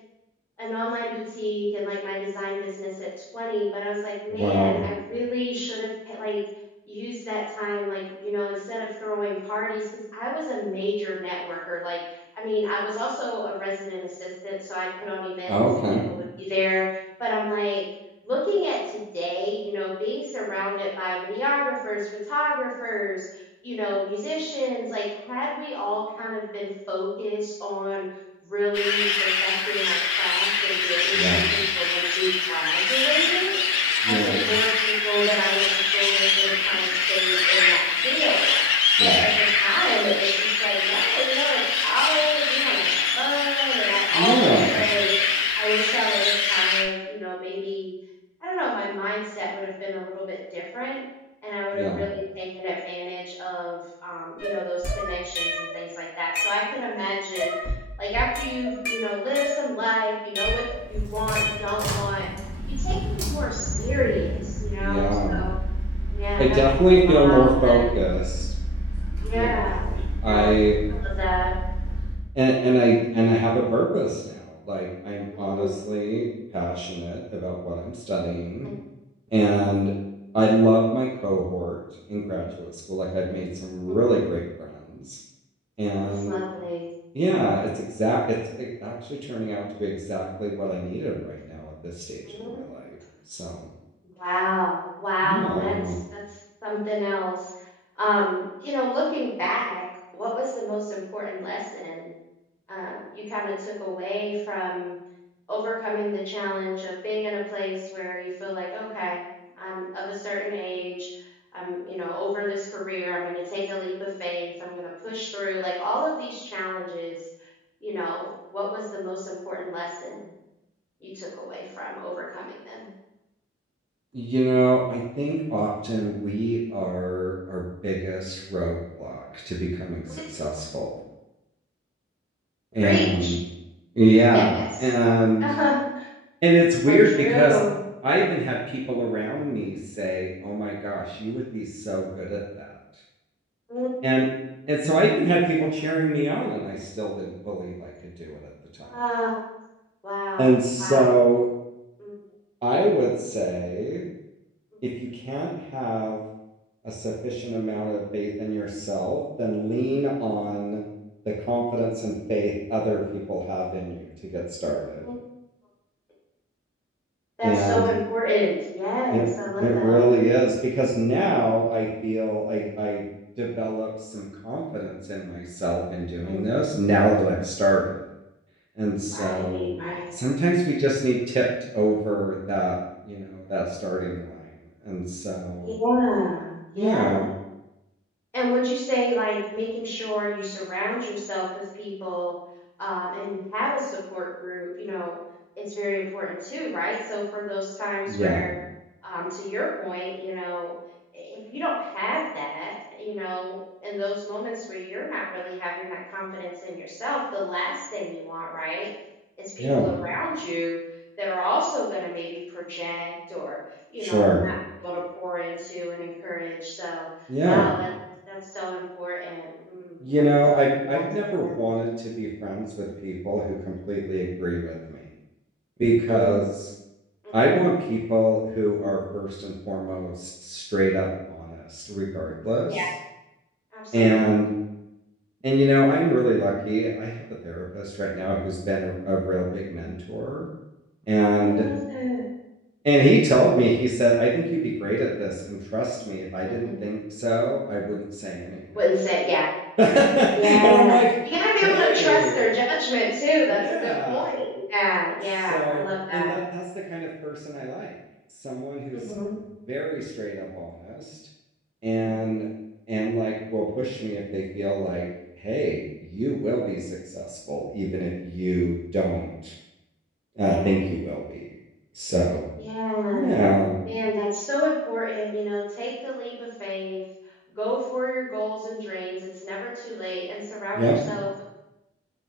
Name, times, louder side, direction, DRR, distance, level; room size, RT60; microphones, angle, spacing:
voice 1, 0.6-6.4 6.9-15.8 16.4-17.8 18.2-23.2 23.6-28.1 28.4-33.6 34.0-38.5 39.0-45.1 45.5-47.9 48.4-51.0 51.4-57.5 58.0-62.3 62.7-65.6 66.1-67.9 69.2-69.9 70.2-70.6 70.9-71.5 75.3-75.7 78.6-78.8 86.2-86.9 92.3-92.6 94.2-95.8 96.1-96.2 96.6-97.4 98.0-99.8 100.1-102.1 102.7-105.0 105.5-109.2 109.6-111.1 111.5-117.2 117.8-120.3 121.0-122.9 130.2-130.5 132.8-133.3 134.3-134.7 135.4-136.1 136.9-137.8 143.7-143.9 148.9-149.4 150.0-150.5 150.8-151.1 152.0-152.1 161.7-161.9 165.0-165.2 167.4-170.1 176.2-176.4 179.1-180.2 185.6-187.3 188.3-191.5 191.7-192.3 192.8-195.2 195.6-198.5 199.0-200.7 201.1-208.9 209.6-210.8 211.2-213.6 213.9-214.5 214.8-217.1 217.4-217.9 218.3-220.0 220.3-220.4 220.8-221.6 226.1-226.5 227.2-227.6 232.6-232.9 233.7-234.3 238.3-238.5 239.8-239.9 241.4-242.2 246.5-246.7 248.7-249.5 250.3-251.0 251.3-256.3 258.9-259.4 261.9-262.1 270.4-270.7 272.6-273.4 273.8-277.0 277.6-281.4, left 1 dB, 10° left, -7 dB, 0.9 m, -28 dB
voice 2, 4.4-4.8 15.5-16.0 31.1-31.5 34.0-34.4 39.0-39.2 44.1-44.8 51.7-52.0 64.8-65.4 66.4-68.5 69.3-69.6 70.2-70.8 72.4-76.3 76.5-78.7 79.3-79.9 80.3-81.8 82.1-85.2 85.8-86.4 87.1-88.9 89.3-92.2 92.6-92.9 93.3-93.6 95.2-96.0 124.1-131.0 132.7-133.4 134.0-135.5 136.4-137.5 138.0-142.7 144.0-144.3 144.7-147.9 148.2-148.5 148.8-148.9 150.4-151.5 152.6-154.0 154.8-156.2 156.8-160.8 161.3-165.0 167.4-167.8 169.1-169.3 169.6-173.0 173.4-178.0 178.8-179.7 180.1-182.8 183.1-184.4 184.8-185.7 186.8-187.2 198.1-198.5 209.6-209.9 214.0-214.4 217.3-217.6 220.0-225.0 225.8-226.5 227.3-232.8 233.9-234.5 235.4-237.2 237.4-240.5 241.1-241.7 242.8-248.7 249.8-251.1 251.6-252.4 253.5-254.3 255.5-255.8 256.1-257.9 258.4-259.0 259.7-261.2 261.8-262.5 262.9-265.1 265.4-265.9 266.1-269.5 270.4-271.5 271.9-272.5 273.1-273.8 280.7-281.0, right 1 dB, 30° right, -3 dB, 0.3 m, -24 dB
sound 1, 28.7-46.8, left 6 dB, 80° left, 0.3 m, -22 dB
sound 2, 54.4-55.8 56.1-57.0 57.3-57.8 58.1-59.9 60.3-62.0, left 1 dB, 45° left, 0.7 m, -29 dB
sound 3, 60.7-72.2, equal, 65° right, 0.7 m, -28 dB
2.9 x 2.0 x 3.7 m, 0.88 s
head